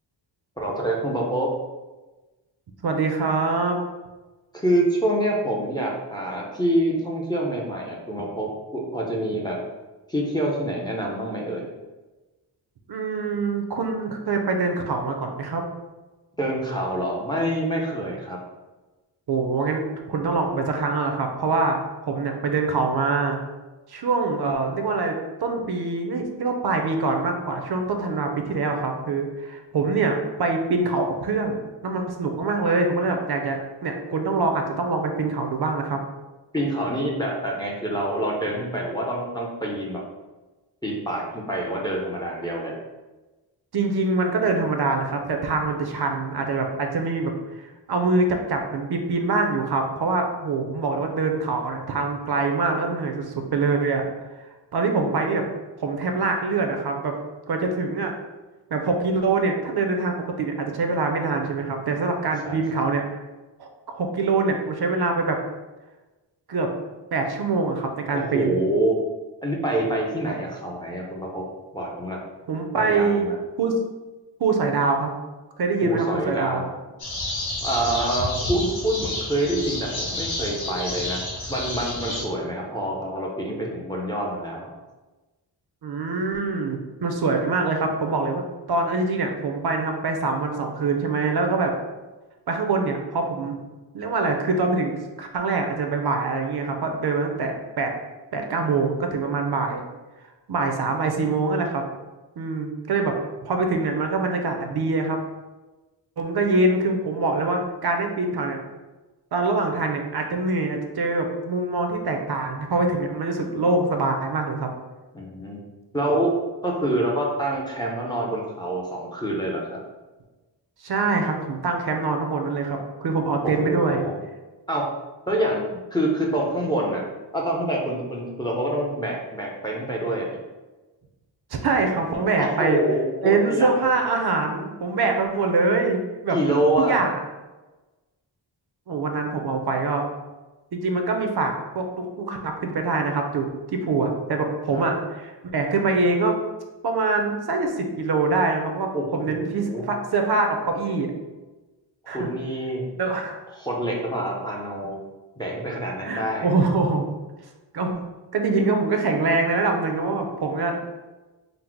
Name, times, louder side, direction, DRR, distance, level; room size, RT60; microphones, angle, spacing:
voice 1, 0.6-1.5 4.5-9.6 10.1-11.7 16.4-18.4 36.5-40.0 40.8-42.8 62.4-62.6 68.1-69.0 69.4-71.4 71.7-72.2 72.7-73.4 75.8-76.7 77.6-81.2 81.5-84.7 115.1-115.6 115.9-116.4 116.6-119.8 123.4-124.1 124.7-124.8 125.3-127.0 127.3-130.3 132.3-133.7 136.3-137.0 144.7-144.8 148.9-149.8 152.1-152.8 153.5-155.0 155.4-156.5, right 1 dB, 10° left, -2 dB, 0.5 m, -26 dB
voice 2, 2.8-3.8 12.9-15.6 19.3-21.8 22.0-23.4 23.9-36.0 43.7-47.6 47.9-54.1 54.7-55.4 55.8-57.1 57.5-58.1 58.7-63.1 63.6-65.4 66.5-66.7 67.1-68.5 72.5-73.3 73.6-73.7 74.4-75.1 75.6-76.6 85.8-88.4 88.7-91.7 92.5-93.6 93.9-97.9 98.3-99.8 100.5-101.8 102.4-103.2 103.4-105.2 106.2-108.6 109.3-114.7 120.8-124.0 131.5-132.8 133.2-136.4 136.8-137.2 138.9-140.0 140.7-146.4 146.8-151.1 152.1-152.3 153.0-153.4 156.0-157.1 157.7-157.9 158.3-160.8, right 3 dB, 60° right, 4 dB, 0.5 m, -24 dB
sound 1, 77.0-82.2, left 1 dB, 55° left, 1.3 m, -30 dB
3.9 x 2.0 x 4.4 m, 1.2 s
wide cardioid pair, 160°, 44 cm